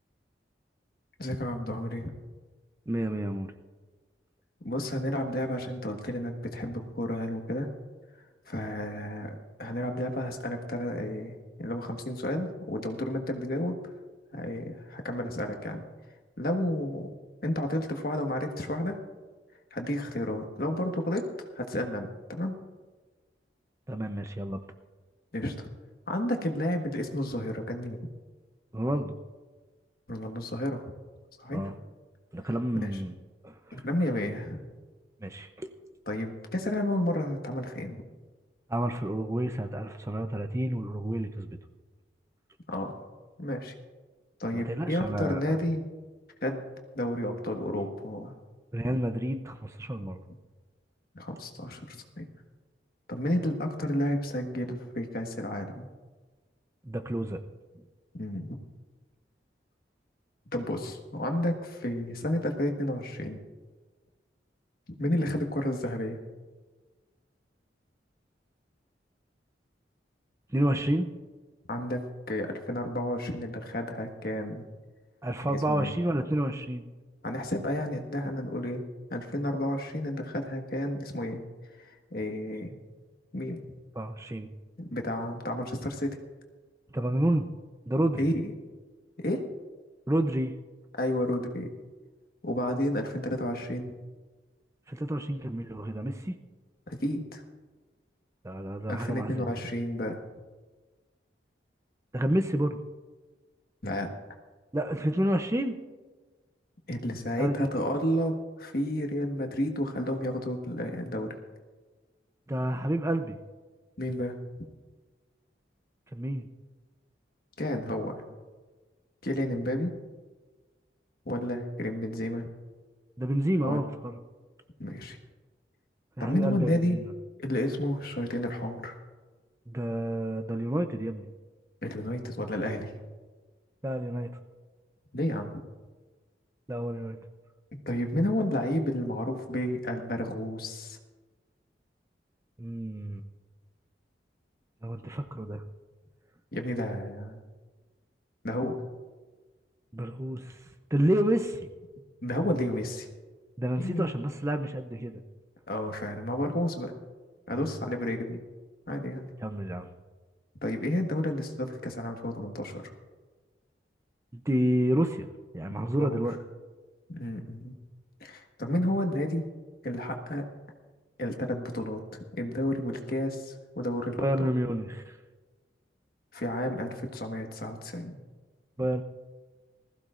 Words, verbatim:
ازيك يا عبدو عامل ايه؟ مية مية يا موري. بص هنلعب لعبة عشان انت قلت لي انك بتحب الكورة يعني وكده. فهنلعب لعبة هسألك تلات ايه اللي هو خمسين سؤال، ولو طول ما انت بتجاوب هي- هكمل أسألك يعني. لو انت عطلت في واحدة ومعرفتش واحدة هديك اختيارات، لو برضه غلطت هتسألني أنا، تمام؟ تمام ماشي يلا ابدأ. قشطة. عندك اللاعب اللي اسمه الظاهرة كان مين؟ رونالدو. رونالدو الظاهرة، صحيح؟ اه، ده كلام. ماشي. كلام مية مية. ماشي. طيب كأس العالم أول مرة اتعمل فين؟ عمل في الأوروغواي سنة ألف وتسعمية وتلاتين والأوروغواي اللي كسبته. اه ماشي. ما طيب تقلقش ايه اكتر أنا. نادي خد دوري ابطال اوروبا؟ ريال مدريد خمستاشر مرة. خمستاشر صحيح. طب مين اللي اكتر لاعب سجل في كاس العالم؟ ده كلوزة. مم. طب بص وعندك في سنة ألفين واتنين وعشرين مين اللي خد الكرة الذهبية؟ اتنين وعشرين. عندك ألفين وأربعة وعشرين اللي خدها كان ألف وأربعة وعشرين اسمه، ولا اتنين وعشرين؟ هنحسبها يعني ان احنا نقول ايه ألفين وأربعة وعشرين اللي خدها كان اسمه ايه؟ إيه مين؟ أربعة وعشرين. بتاع بتاع مانشستر سيتي. أنت مجنون. ده رودري. ايه ايه رودري. ايوه رودري. وبعدين ألفين وتلاتة وعشرين في تلاتة وعشرين كان مين اللي واخدها؟ ميسي؟ اكيد. لا لا، ده حاجة محسوبة. ألفين واتنين وعشرين بقى. ده كان ميسي برضه. لا، لا، في اتنين وعشرين. اللي ساعتها كان. تألق في ريال مدريد وخلاهم ياخدوا الدوري. ده حبيب قلبي. مين بقى؟ كان مين؟ كان هو كيليان امبابي ولا كريم بنزيما ده بنزيما، اه ولا؟ افتكرت. ماشي. يا طب حبيب مين هو قلبي يا النادي بنزيما. اللي اسمه الشياطين الحمر؟ ده ده اليونايتد يا ابني. اليونايتد ولا الاهلي؟ لا اليونايتد. ليه يا عم؟ لا هو اليونايتد. طيب مين هو اللعيب المعروف بالبرغوث؟ امم لو انت فاكره ده. يا ابني ده ده هو برغوث. ده ليه ميسي. ده هو ليه ميسي. ده انا نسيته عشان بس لاعب مش قد كده. اه فعلا ما هو مرموش بقى، ادوس عليه برجلي عادي يعني. كمل يا عم. طيب ايه هي الدولة اللي استضافت كأس العالم ألفين وتمنتاشر؟ دي روسيا، يعني محظوظة دلوقتي. معروف. مم. طب مين هو النادي اللي حقق الثلاث بطولات الدوري والكاس ودوري بايرن الأبطال ميونخ. في عام ألف وتسعمية وتسعة وتسعين؟ بايرن.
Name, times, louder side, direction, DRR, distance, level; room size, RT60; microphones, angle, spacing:
voice 1, 1.2-2.1 4.6-7.7 8.5-13.8 14.3-15.8 16.4-17.1 17.4-19.0 19.7-22.5 25.3-25.7 26.1-28.0 30.1-30.8 31.4-31.6 32.8-32.9 33.7-34.7 36.1-38.0 42.7-43.0 43.4-43.7 44.4-45.8 46.4-46.6 46.9-48.3 51.1-52.3 53.1-55.9 58.2-58.6 60.5-63.4 65.0-66.2 71.7-74.6 75.4-75.9 77.2-78.8 79.1-81.4 81.8-82.8 83.3-83.6 84.8-86.2 88.2-88.5 89.2-89.4 90.9-91.7 92.4-93.9 96.9-97.4 98.9-100.2 103.8-104.1 106.9-111.3 114.0-114.4 117.6-118.2 119.2-119.9 121.2-122.5 123.6-123.8 124.8-125.2 126.2-127.0 127.4-128.9 131.8-132.9 135.1-135.6 137.9-141.0 146.5-147.4 148.4-148.8 152.2-153.1 153.8-154.1 155.7-156.9 157.5-158.4 158.9-159.2 160.6-162.9 166.0-166.2 167.1-167.8 168.2-169.4 169.8-170.4 171.2-172.0 172.3-174.5 176.3-178.2, left 1 dB, 55° left, 3 dB, 1.5 m, -31 dB
voice 2, 2.9-3.5 23.9-24.6 28.7-29.2 31.5-31.7 32.3-33.1 33.4-33.8 35.2-35.7 38.7-41.5 44.5-45.6 48.7-50.2 56.8-57.4 70.5-71.1 75.2-76.9 84.0-84.5 86.9-87.5 87.9-88.2 90.1-90.5 94.9-96.4 98.4-99.4 102.1-102.8 104.7-105.8 107.4-107.7 112.5-113.4 116.1-116.5 123.2-124.2 126.2-127.0 129.7-131.3 133.8-134.3 136.7-137.2 142.6-143.2 144.8-145.6 149.9-150.6 150.9-151.7 153.6-155.2 157.5-157.7 159.4-159.9 164.3-165.3 165.5-166.4 174.2-175.2 178.8-179.0, right 1 dB, 15° right, 7 dB, 0.6 m, -29 dB
20.0 x 15.0 x 2.5 m, 1.3 s
head